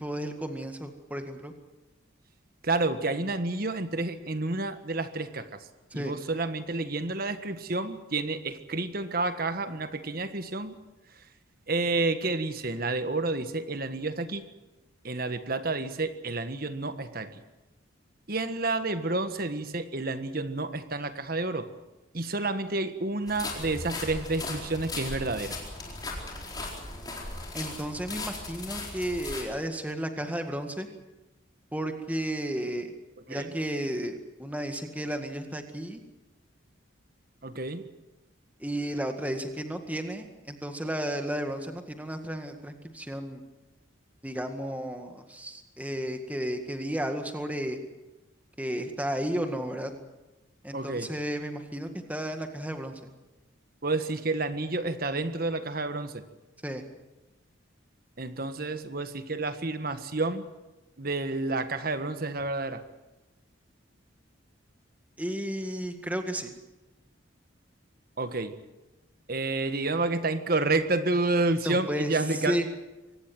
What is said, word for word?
Todo desde el comienzo, por ejemplo. Claro, que hay un anillo en, tres, en una de las tres cajas. Sí. Y vos solamente leyendo la descripción, tiene escrito en cada caja una pequeña descripción eh, que dice, en la de oro dice, el anillo está aquí. En la de plata dice, el anillo no está aquí. Y en la de bronce dice, el anillo no está en la caja de oro. Y solamente hay una de esas tres descripciones que es verdadera. Entonces me imagino que ha de ser la caja de bronce, porque okay. ya que una dice que el anillo está aquí, ok, y la otra dice que no tiene, entonces la, la de bronce no tiene una tra- transcripción, digamos, eh, que, que diga algo sobre que está ahí o no, ¿verdad? Entonces okay. me imagino que está en la caja de bronce. ¿Vos decís que el anillo está dentro de la caja de bronce? Sí. Entonces, vos decís que la afirmación de la caja de bronce es la verdadera. Y creo que sí. Ok. Eh, digamos que está incorrecta tu deducción. No y ya explicar...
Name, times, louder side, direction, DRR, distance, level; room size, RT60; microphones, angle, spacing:
voice 1, 0.0-1.5 5.9-6.1 27.5-30.9 31.7-32.9 33.3-36.0 38.6-43.4 44.2-47.8 48.6-49.9 50.6-53.0 56.6-56.8 65.2-66.5 71.6-72.7, equal, 10° right, 6 dB, 1.9 m, -33 dB
voice 2, 2.6-5.6 5.9-10.8 11.7-14.4 15.0-17.3 18.3-21.7 22.1-25.6 33.3-33.5 37.4-37.8 50.7-51.1 53.8-56.2 58.2-60.4 61.0-62.8 68.2-68.5 69.3-72.6, right 2 dB, 45° right, 10 dB, 1.5 m, -30 dB
sound 1, 23.3-29.4, left 2 dB, 20° left, 4.4 m, -37 dB
24.0 x 19.0 x 7.8 m, 1.0 s
head